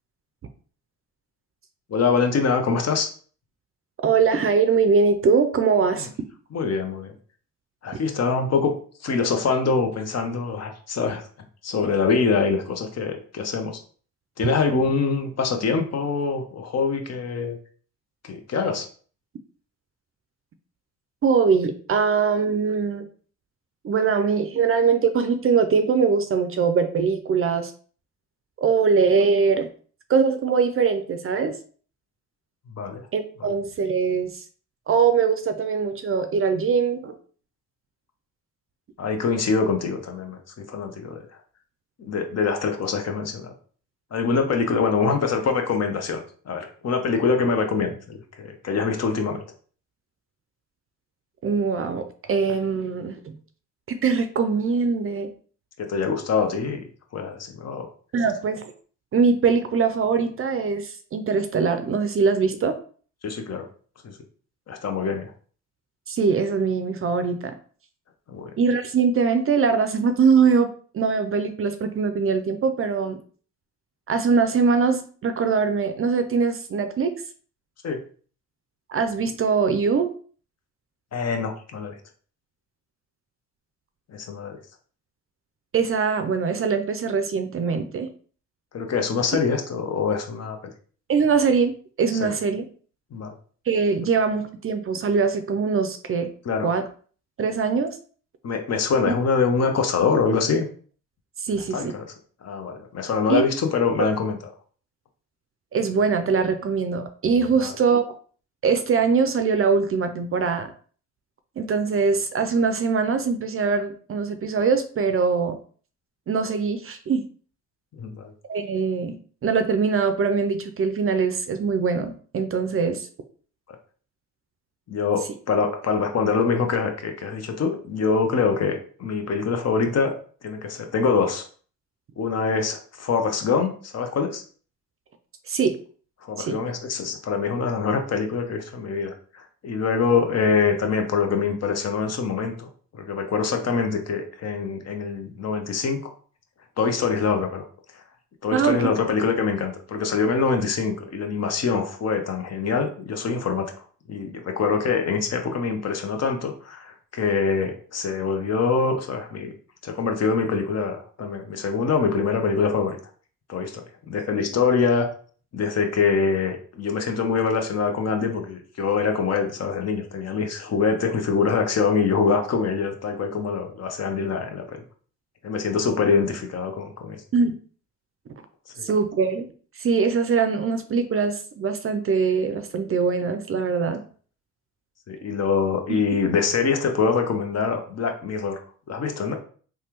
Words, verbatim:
Hola Valentina, ¿cómo estás? Hola Jair, muy bien. ¿Y tú? ¿Cómo vas? Muy bien, muy bien. Aquí estaba un poco filosofando, pensando, ¿sabes? Sobre la vida y las cosas que, que hacemos. ¿Tienes algún pasatiempo o hobby que, que, que hagas? Hobby. am, bueno, a mí generalmente cuando tengo tiempo me gusta mucho ver películas o leer cosas como diferentes, ¿sabes? Vale, vale. Entonces, o me gusta también mucho ir al gym. Ahí coincido contigo también, me- soy fanático de, de, de las tres cosas que has mencionado. ¿Alguna película? Bueno, vamos a empezar por recomendaciones. A ver, una película que me recomiendes, que, que hayas visto últimamente. Wow. ¿Qué te recomiende? Que te haya gustado a ti y puedas decirme, oh, Bueno, esta. pues mi película favorita es Interestelar. No sé si la has visto. Sí, sí, claro. Sí, sí. Está muy bien, ¿eh? Sí, esa es mi, mi favorita. Está muy bien. Y recientemente, la verdad, hace rato no veo, no veo películas porque no tenía el tiempo, pero hace unas semanas recuerdo haberme, no sé, ¿tienes Netflix? Sí. ¿Has visto You? Eh, no, no la he visto. Esa no la he visto. Esa, bueno, esa la empecé recientemente. ¿Pero qué? ¿Es una serie esto o es una película? Es una serie, es una Serie. serie Vale. que lleva mucho tiempo, salió hace como unos, que Claro. cuatro, tres años. Me, me suena, es Y- una de un acosador o algo así. Sí, sí, sí. Stalker. Ah, vale. Me suena, no la he Y visto, pero me la han comentado. es buena, te la recomiendo. Y Vale. justo este año salió la última temporada. Entonces, hace unas semanas empecé a ver unos episodios, pero no seguí. Vale. Eh, no lo he terminado, pero me han dicho que el final es, es muy bueno. Entonces, Vale. Yo, sí. para, para responder lo mismo que, que, que has dicho tú, yo creo que mi película favorita tiene que ser. Tengo dos. Una es Forrest Gump, ¿sabes cuál es? Sí, Forrest Gump sí. es, es- es- para mí es una de las mejores películas que he visto en mi vida. Y luego eh, también por lo que me impresionó en su momento, porque recuerdo exactamente que en, en el noventa y cinco, Toy Story es la otra, pero Toy Ah, Story es ok. la otra película que me encanta, porque salió en el noventa y cinco y cinco y la animación fue tan genial. Yo soy informático y recuerdo que en esa época me impresionó tanto que se volvió, ¿sabes? Mi- se ha convertido en mi película también, mi segunda o mi primera película favorita, Toy Story. Desde la historia, desde que yo me siento muy relacionado con Andy porque yo era como él, ¿sabes? El niño, tenía mis juguetes, mis figuras de acción y yo jugaba con ellos tal cual como lo, lo hace Andy en la, en la película. Me siento súper identificado con, con eso. Sí. Súper. Sí, esas eran unas películas bastante, bastante buenas, la verdad. Sí, y, lo, y de series te puedo recomendar Black Mirror. ¿La has visto, no?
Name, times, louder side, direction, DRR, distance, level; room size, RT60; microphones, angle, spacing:
voice 1, 1.9-3.1 6.5-7.1 7.8-8.7 9.0-11.2 11.6-13.8 14.4-17.6 18.3-18.9 32.8-33.0 39.0-41.2 42.0-43.5 44.1-46.2 46.5-49.4 55.9-56.8 57.1-57.9 63.2-63.7 64.0-64.1 64.7-65.3 68.3-68.5 77.8-78.0 81.1-81.9 84.1-84.6 88.7-90.6 92.2-92.4 93.1-93.3 96.4-96.7 98.4-100.7 101.5-102.0 102.4-104.5 107.5-107.7 118.0-118.3 124.9-130.1 130.4-131.4 132.2-134.4 136.2-142.7 142.9-146.0 146.8-147.6 148.4-153.6 154.1-159.5 159.8-163.0 163.5-163.8 164.1-165.1 165.5-174.8 175.4-177.2 178.8-178.9 185.1-188.6 188.9-189.3, left 5 dB, 45° left, 5 dB, 0.8 m, -24 dB
voice 2, 4.0-6.1 21.2-23.0 23.8-27.7 28.6-29.7 30.1-31.6 33.1-34.3 34.9-37.2 51.4-53.3 53.9-55.3 58.1-58.6 59.1-62.7 66.1-67.5 68.6-70.7 70.9-73.2 74.1-77.1 78.9-80.1 85.7-88.1 91.1-91.7 92.0-92.6 93.7-96.3 96.6-96.8 97.4-98.0 99.0-99.1 101.4-101.8 103.3-103.4 104.0-104.1 105.7-108.1 108.6-110.7 111.6-115.6 116.3-117.2 118.5-119.2 119.4-123.1 135.5-135.8 136.4-136.6 148.5-148.9 177.3-177.5 178.8-179.5 179.8-184.0 185.9-186.0, right 5 dB, 40° right, 8 dB, 0.5 m, -22 dB
3.3 x 2.3 x 2.9 m, 0.43 s
supercardioid pair, 65°, 35 cm